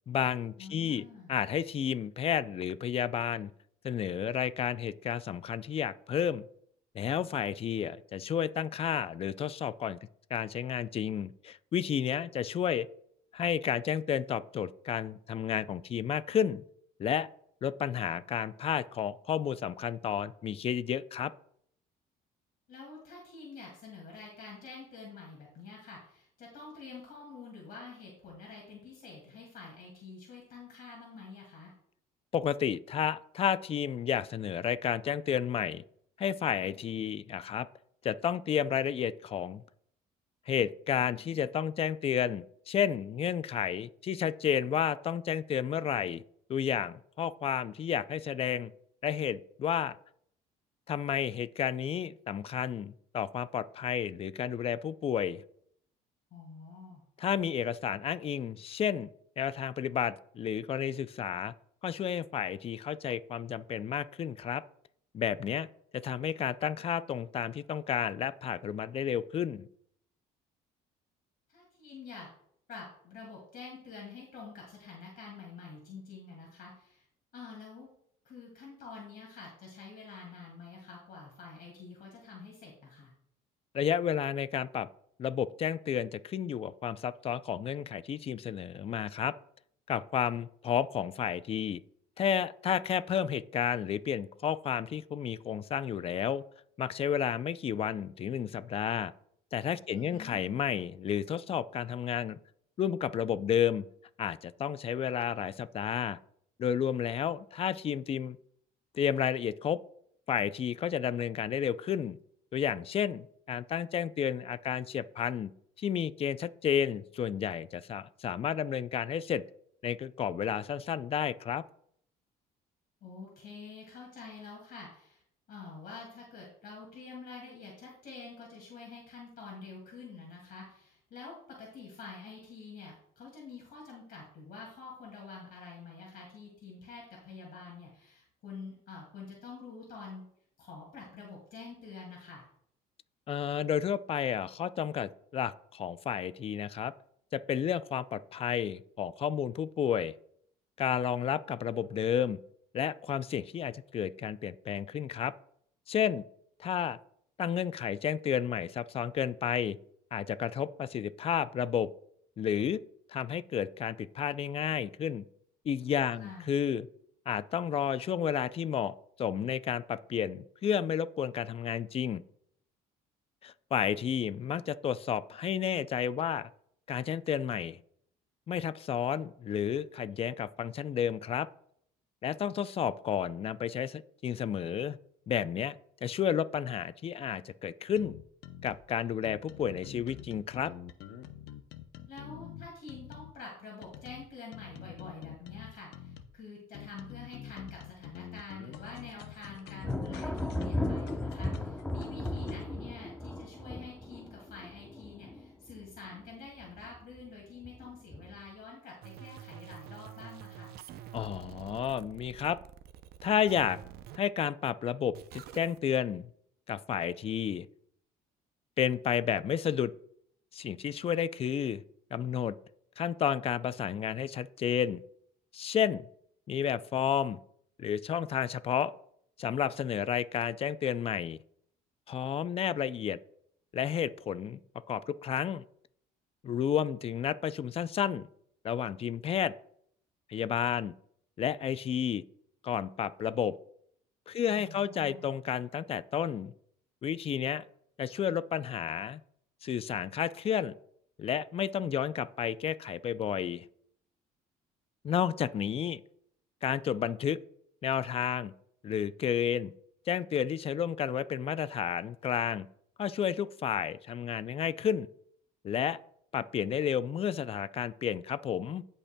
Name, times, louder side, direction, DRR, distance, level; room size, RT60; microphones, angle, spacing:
voice 1, 0.1-3.5 3.8-6.4 6.9-10.0 10.3-12.9 13.3-16.6 17.0-17.3 17.6-21.3 32.3-35.8 36.2-37.7 38.0-39.6 40.5-46.2 46.5-48.7 49.0-50.0 50.9-55.4 57.2-59.1 59.4-61.5 61.8-64.6 65.1-65.7 65.9-69.7 83.7-84.9 85.2-89.3 89.9-91.8 92.2-96.4 96.8-99.1 99.5-102.4 102.8-103.9 104.2-106.2 106.6-108.4 108.9-109.8 110.3-112.2 112.5-115.5 115.8-119.4 119.8-121.6 143.3-146.9 147.3-150.1 150.8-152.4 152.7-155.3 155.9-156.2 156.6-157.0 157.4-159.8 160.1-161.9 162.4-162.8 163.1-165.3 165.7-166.9 167.3-172.2 173.4-176.5 176.9-177.8 178.5-181.5 182.2-185.0 185.3-185.8 186.0-188.1 188.6-190.7 211.1-212.6 213.2-213.8 214.2-216.3 216.7-217.7 218.8-219.9 220.5-221.8 222.1-222.5 223.0-225.0 225.5-226.1 226.5-227.4 227.8-228.9 229.4-231.4 232.1-233.2 233.7-234.6 234.9-235.6 236.4-238.3 238.6-239.5 240.3-240.9 241.4-242.2 242.6-243.6 244.3-246.5 247.0-247.6 248.0-249.2 249.6-250.7 251.2-253.7 255.0-256.0 256.6-257.4 257.8-258.5 258.8-259.7 260.1-262.7 263.0-265.1 265.6-266.0 266.3-268.8, left 9 dB, 35° left, 16 dB, 0.4 m, -31 dB
voice 2, 0.6-1.4 22.7-31.7 56.3-57.0 71.5-72.3 72.7-77.1 77.3-77.9 78.2-83.1 99.9-100.4 123.0-125.2 125.5-140.2 140.6-142.5 166.2-166.5 192.1-210.7 244.5-245.3, left 4 dB, 60° left, -2 dB, 2.2 m, -47 dB
sound 1, 188.0-188.9 189.2-193.4 193.8-196.4 196.7-202.6, left 11 dB, 80° left, 0.6 m, -46 dB
Thunder, 199.8-206.3 206.6-207.2 207.6-208.5, left 1 dB, 5° left, 0.7 m, -36 dB
sound 2, 209.0-214.2 215.1-215.8, right 10 dB, 70° right, 0.5 m, -48 dB
15.5 x 5.4 x 2.2 m, 0.68 s
cardioid pair, 110°, 17 cm